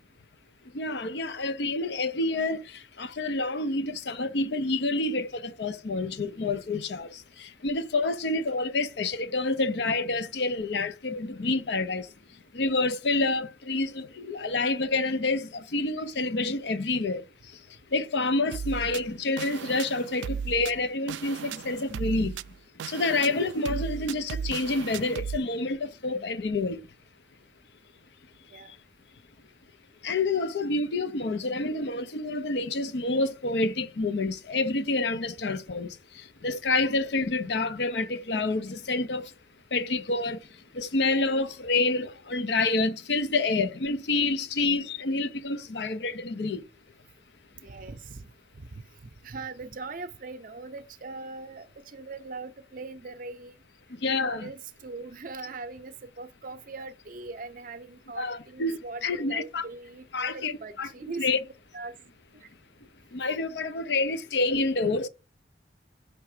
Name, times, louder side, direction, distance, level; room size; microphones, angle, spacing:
voice 1, 0.7-2.6 3.0-12.1 12.5-17.2 17.9-22.3 22.9-26.8 30.0-35.9 36.4-39.3 39.7-40.4 40.7-46.6 54.0-54.5 58.2-59.6 60.1-61.4 63.1-65.1, left 3 dB, 70° left, 0.6 m, -28 dB
sound 1, 18.5-25.4, right 7 dB, 85° right, 0.3 m, -36 dB
voice 2, 47.6-48.9 49.2-53.5 54.2-61.9 62.3-62.5, right 3 dB, 50° right, 0.6 m, -41 dB
5.8 x 3.4 x 4.9 m
head